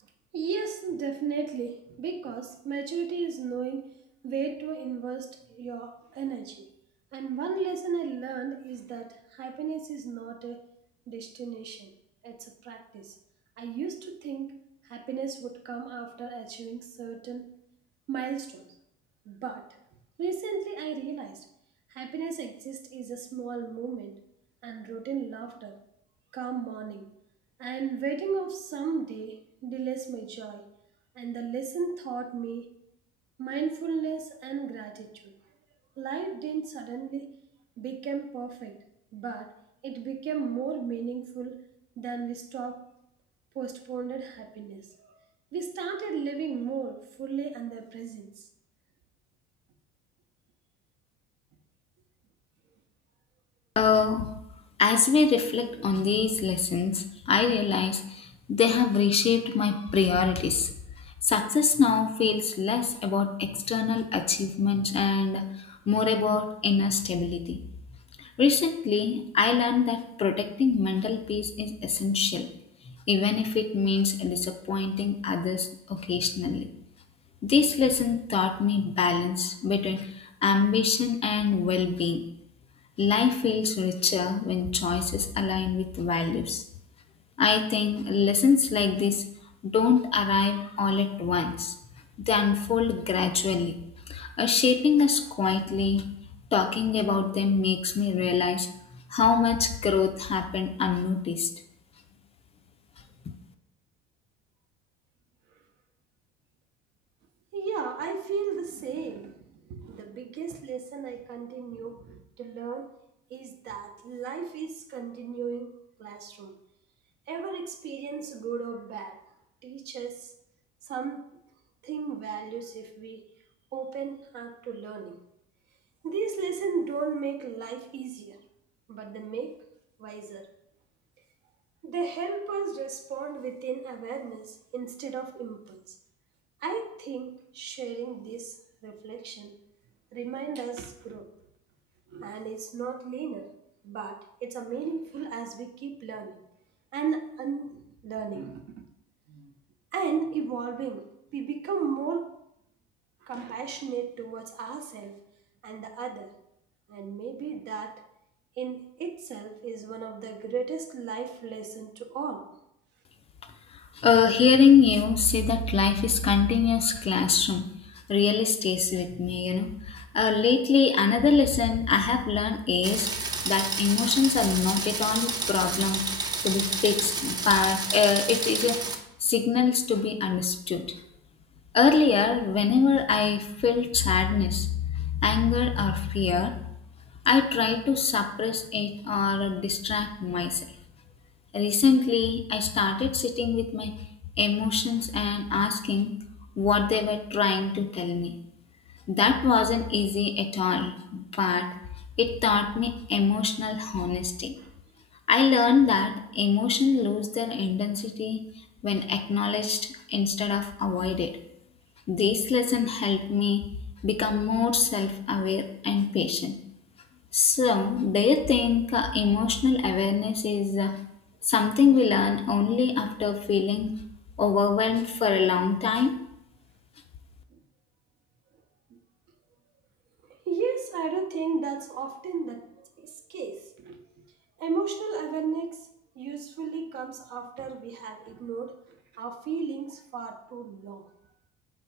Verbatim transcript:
Yes, definitely. Because maturity is knowing where to invest your energy. And one lesson I learned is that happiness is not a destination, it's a practice. I used to think happiness would come after achieving certain milestones. But recently I realized happiness exists is a small moment and routine laughter, calm morning, and waiting of some day delays my joy. And the lesson taught me mindfulness and gratitude. Life didn't suddenly become perfect, but it became more meaningful than we stopped postponed happiness. We started living more fully in their presence. Uh, as we reflect on these lessons, I realize they have reshaped my priorities. Success now feels less about external achievements and more about inner stability. Recently, I learned that protecting mental peace is essential, even if it means disappointing others occasionally. This lesson taught me balance between ambition and well being. Life feels richer when choices align with values. I think lessons like this don't arrive all at once, they unfold gradually. Uh, shaping us quietly, talking about them makes me realize how much growth happened unnoticed. Yeah, I feel the same. The biggest lesson I continue to learn is that life is continuing classroom. Ever experience good or bad teach us something values if we open up to learning. These lessons don't make life easier, but they make wiser. They help us respond within awareness instead of impulse. I think sharing this reflection reminds us growth and it's not linear, but it's a meaningful as we keep learning and unlearning and evolving. We become more compassionate towards ourselves and the other, and maybe that in itself is one of the greatest life lessons to all. Uh, hearing you say that life is continuous classroom really stays with me, you know. Uh, lately, another lesson I have learned is that emotions are not at all a problem to be fixed, but uh, it is a signals to be understood. Earlier, whenever I felt sadness, anger, or fear, I tried to suppress it or distract myself. Recently, I started sitting with my emotions and asking what they were trying to tell me. That wasn't easy at all, but it taught me emotional honesty. I learned that emotions lose their intensity when acknowledged instead of avoided. This lesson helped me become more self aware and patient. So, do you think uh, emotional awareness is uh, something we learn only after feeling overwhelmed for a long time? Yes, I do think that's often the case. Emotional awareness usually comes after we have ignored our feelings for too long.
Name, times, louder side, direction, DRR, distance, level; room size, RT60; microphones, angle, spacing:
voice 1, 0.3-3.9 4.2-6.7 7.1-10.6 11.1-11.9 12.2-13.2 13.6-14.5 14.8-17.5 18.1-18.7 19.3-19.7 20.2-21.5 21.9-24.2 24.6-25.8 26.3-27.1 27.6-30.7 31.2-32.7 33.4-35.3 36.0-37.3 37.8-38.8 39.1-39.5 39.8-41.6 42.0-42.8 43.5-45.1 45.5-48.4 107.5-109.4 109.6-112.9 113.3-115.7 116.0-116.6 117.3-119.2 119.6-120.3 120.9-121.3 121.8-123.3 123.7-125.2 126.0-128.4 128.9-129.5 130.0-130.4 131.8-135.9 136.6-138.5 138.8-139.5 140.1-141.3 142.1-143.5 143.8-146.4 146.9-148.6 149.3-149.5 149.9-151.1 151.3-152.3 153.2-155.2 155.6-156.3 156.9-158.0 158.6-162.5 204.6-204.7 227.5-227.6 228.9-229.0 230.4-234.2 234.6-235.9 236.2-238.7 239.1-241.1, right 6 dB, 60° right, 6 dB, 0.7 m, -35 dB
voice 2, 53.8-54.3 54.8-60.7 61.2-67.6 68.2-72.5 72.9-76.7 77.4-82.2 83.0-86.6 87.4-89.2 89.6-91.7 92.3-93.7 94.1-96.1 96.5-98.7 99.1-101.5 103.3-103.4 163.7-167.7 168.1-176.1 176.4-178.8 179.2-181.0 181.7-186.6 187.3-190.7 191.5-193.9 194.4-196.1 196.6-198.4 199.1-201.7 202.2-204.5 205.3-208.4 208.8-211.3 212.1-213.6 214.0-216.6 217.3-221.0 221.5-223.9 224.4-226.1, left 6 dB, 30° left, 8 dB, 0.4 m, -24 dB
sound 1, 172.8-179.0, right 4 dB, 20° right, 0.5 m, -30 dB
3.4 x 3.4 x 4.6 m, 0.78 s
supercardioid pair, 100°, 19 cm